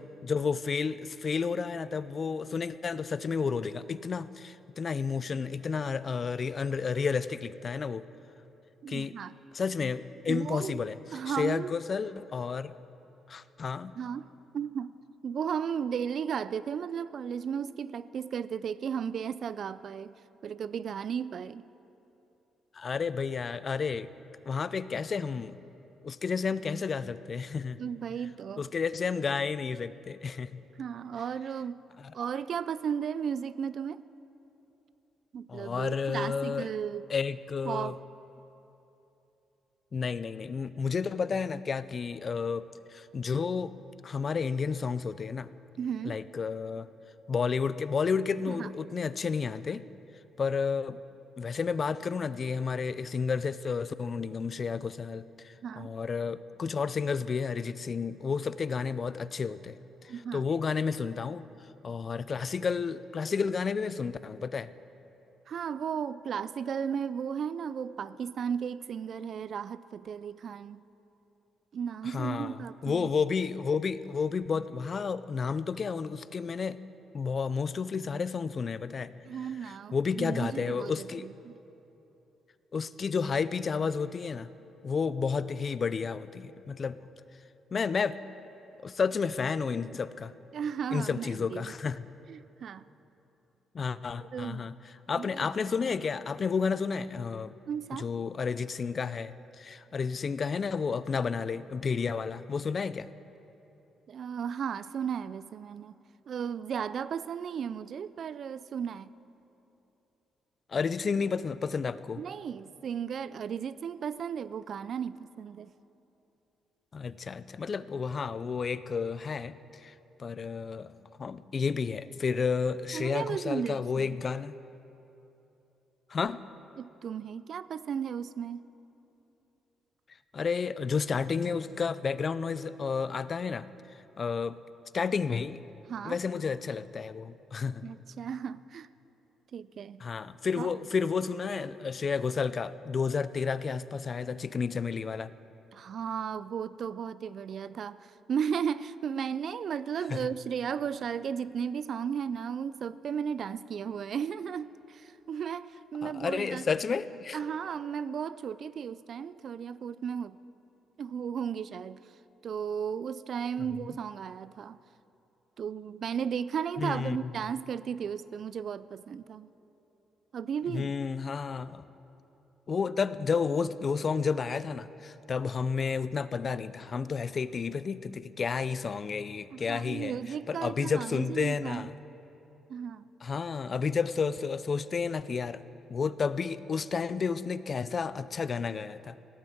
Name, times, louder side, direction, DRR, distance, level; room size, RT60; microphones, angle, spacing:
voice 1, 0.0-8.1 8.9-9.1 9.5-11.0 11.3-12.7 13.3-13.9 22.7-24.1 24.5-25.6 26.0-27.8 28.6-30.6 35.5-36.7 37.1-38.0 39.9-43.7 44.0-45.5 46.0-46.9 47.3-49.9 50.4-51.0 51.4-59.8 60.0-61.4 61.8-64.7 72.0-76.8 77.1-79.1 79.9-81.3 82.7-84.5 84.8-87.0 87.7-88.2 88.8-90.3 90.9-92.0 93.7-94.7 95.1-97.5 97.9-103.1 110.7-112.2 116.9-119.5 119.8-119.9 120.2-120.9 121.2-124.5 126.1-126.4 130.3-133.7 134.2-134.6 134.9-135.6 136.0-137.9 140.0-145.3 150.1-150.3 156.0-157.4 163.6-163.9 166.8-167.3 170.7-171.8 172.7-180.1 180.5-181.9 183.2-185.6 185.9-189.2, left 5 dB, 40° left, 15 dB, 0.5 m, -31 dB
voice 2, 8.8-9.4 10.3-10.8 11.1-11.7 14.0-14.9 15.2-20.1 20.4-21.6 27.8-28.7 30.8-31.8 32.1-34.0 35.3-37.1 37.6-38.0 45.8-46.2 48.5-48.7 55.6-55.9 60.1-60.5 65.5-70.8 71.7-73.1 79.2-81.5 90.5-91.7 92.3-92.9 94.2-94.7 95.1-95.5 97.7-98.1 104.1-105.9 106.3-109.1 112.2-115.7 122.9-124.1 126.8-128.7 135.9-136.2 137.8-138.9 139.5-140.0 140.6-140.7 145.7-156.7 157.3-160.4 161.0-162.0 162.4-164.8 165.6-169.5 170.3-170.9 179.5-181.9 182.7-183.1, right 7 dB, 60° right, 17 dB, 0.4 m, -35 dB
16.5 x 9.3 x 7.9 m, 3.0 s
cardioid pair, 90°, 0 cm